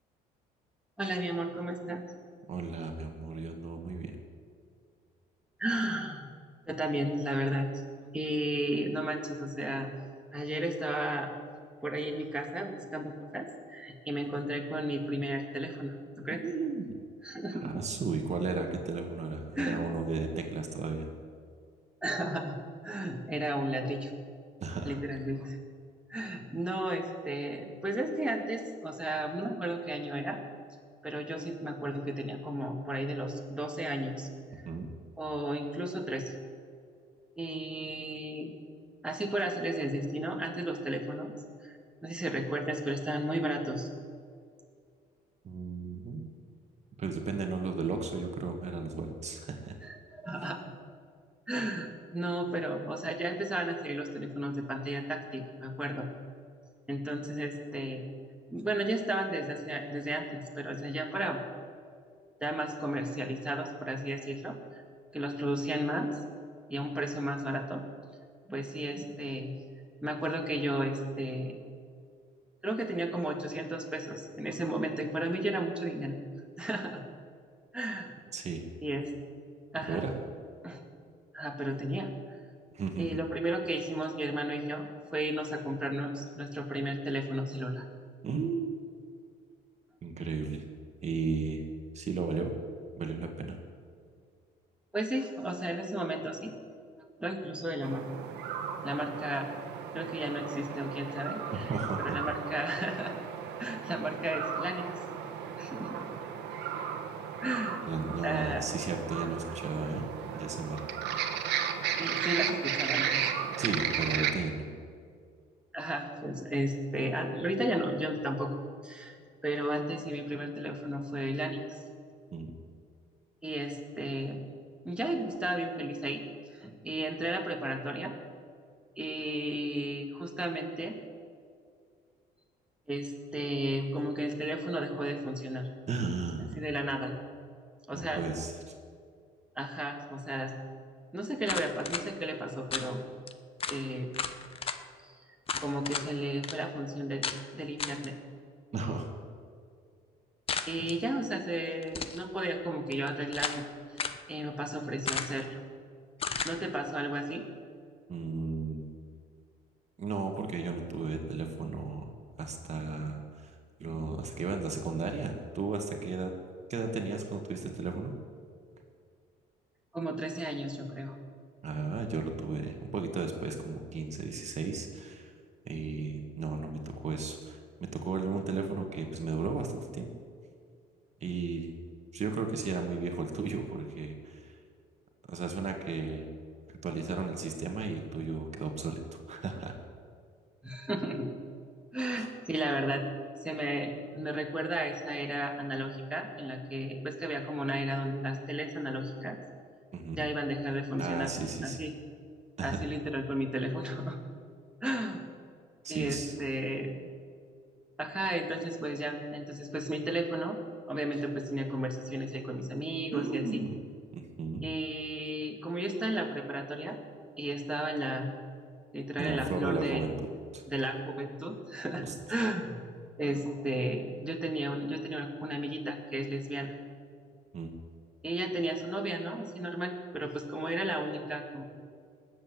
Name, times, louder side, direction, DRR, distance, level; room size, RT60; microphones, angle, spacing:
voice 1, 1.0-2.0 5.6-6.3 6.7-7.8 8.1-9.9 10.3-11.3 11.8-16.0 16.2-16.4 17.2-17.8 19.6-19.8 22.0-22.6 22.8-24.1 24.8-25.6 26.1-30.4 31.0-34.3 35.2-36.3 37.4-38.5 39.0-41.3 41.6-41.7 42.0-43.9 49.8-50.6 51.5-56.1 56.9-58.1 58.5-61.4 62.4-64.8 65.1-66.1 66.7-67.8 68.5-69.5 70.0-71.6 72.6-76.2 76.6-77.0 77.7-78.1 78.8-79.1 79.7-80.0 80.6-80.8 81.3-82.1 83.0-87.9 94.9-96.5 97.2-98.1 98.8-99.5 99.9-101.7 102.0-103.1 103.6-104.9 105.6-106.1 107.4-107.8 108.2-108.6 112.0-113.2 115.7-119.2 119.4-121.8 123.4-124.4 124.8-126.2 126.5-128.1 129.0-130.9 132.9-135.7 136.5-137.1 137.9-138.2 139.6-140.5 141.1-143.0 143.7-144.1 145.0-145.1 145.6-147.3 147.5-148.2 150.7-153.7 153.9-155.6 156.4-157.4 169.9-171.2 190.6-191.3 191.9-193.0 193.4-199.4 200.1-201.3 201.6-201.9 202.6-204.2 204.8-205.2 205.9-207.1 208.0-210.6 210.9-213.6 214.6-217.0 217.4-218.4 218.9-220.0 220.7-222.0 222.3-222.8 223.2-226.8 228.2-231.6, right 1 dB, 5° right, 1 dB, 2.0 m, -34 dB
voice 2, 2.5-4.1 16.4-16.9 17.6-21.1 24.6-25.0 34.7-34.9 45.4-46.3 47.0-49.7 78.3-78.6 79.9-80.1 82.7-83.1 88.2-88.8 90.0-90.6 91.0-91.7 91.9-92.5 93.0-93.6 101.5-102.2 107.9-111.0 113.6-114.7 122.3-122.5 135.9-136.6 137.9-138.7 148.7-149.1 150.8-150.9 158.1-158.8 160.0-162.1 162.4-163.5 163.8-166.3 166.7-168.1 171.6-175.3 175.7-177.6 177.9-180.1 181.2-181.7 182.1-184.6 185.3-186.3 186.8-189.0 189.3-189.7 192.1-192.3 199.9-200.3 201.0-201.8 202.6-202.8 205.8-206.3 213.1-213.7 214.1-214.6 219.2-220.1 220.5-220.6 222.0-222.1 227.5-227.7, right 4 dB, 40° right, 4 dB, 1.8 m, -34 dB
sound 1, 97.8-114.3, right 8 dB, 85° right, 1.4 m, -35 dB
sound 2, 141.4-142.0 142.7-142.9 143.3-143.4 143.6-143.8 144.1-144.8 145.5-146.1 146.4-146.6 147.2-147.4 147.8-148.1 150.5-151.0 151.8-152.2 152.9-153.6 154.0-154.2 155.1-155.5 156.2-156.6, left 6 dB, 35° left, 1.0 m, -34 dB
19.5 x 7.9 x 8.0 m, 2.2 s
cardioid pair, 110°, 17 cm